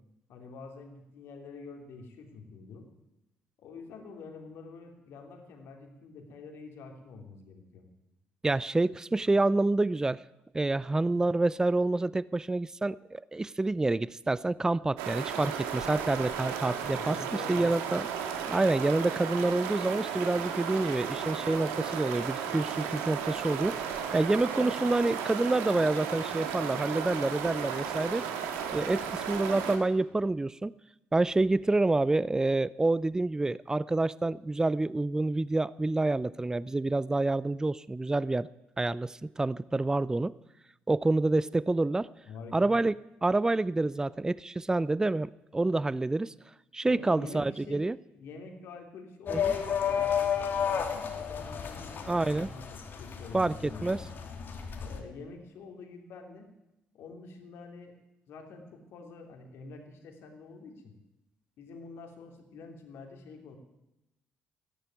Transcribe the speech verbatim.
Hani bazen gittiğin yerlere göre değişiyor çünkü bu durum. O yüzden dolayı hani bunları böyle planlarken bence tüm detaylara iyice hakim olmamız gerekiyor. Ya şey kısmı şey anlamında güzel. Ee, hanımlar vesaire olmasa tek başına gitsen e, istediğin yere git. İstersen kamp at yani hiç fark etmez. Her yerde ta- tatil yaparsın. İşte yanında aynen yanında kadınlar olduğu zaman işte birazcık dediğin gibi işin şey noktası da oluyor. Bir püf püf noktası oluyor. Yani yemek konusunda hani kadınlar da bayağı zaten şey yaparlar, hallederler, ederler vesaire. E, et kısmında zaten ben yaparım diyorsun. Ben şey getiririm abi. E, o dediğim gibi arkadaştan güzel bir uygun villa, villa ayarlatırım. Yani bize biraz daha yardımcı olsun. Güzel bir yer ayarlasın. Tanıdıkları vardı onun. O konuda destek olurlar. Harika. Arabayla arabayla gideriz zaten. Et işi sende değil mi? Onu da hallederiz. Şey kaldı Yemek sadece işi, geriye. yemek ve alkol işi olmazsa Aynen. çok güzel olur Fark bence. etmez. Ee, yemek işi olduğu gibi ben de. Onun dışında hani zaten çok fazla hani emlak işleri sende olduğu için bizim bundan sonrası plan için bence şey konu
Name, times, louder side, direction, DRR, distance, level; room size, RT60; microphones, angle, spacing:
voice 1, 0.3-2.9 3.6-7.8 16.8-17.7 42.3-42.7 46.8-47.8 48.1-54.0 54.8-56.5 56.9-57.9 58.3-60.9 61.6-63.6, left 4 dB, 70° left, 3 dB, 3.2 m, -47 dB
voice 2, 8.4-10.2 10.5-18.1 18.5-28.2 28.7-30.7 31.1-38.5 38.8-40.3 40.9-42.1 42.5-42.9 43.2-46.3 46.7-48.0 49.3-49.5 52.1-52.5 53.3-54.0, right 2 dB, 15° right, 20 dB, 0.4 m, -28 dB
sound 1, 15.0-29.8, right 7 dB, 85° right, 1.9 m, -34 dB
sound 2, 49.3-55.0, left 7 dB, 55° left, 2.5 m, -32 dB
14.0 x 11.0 x 9.3 m, 0.93 s
supercardioid pair, 60°, 4 cm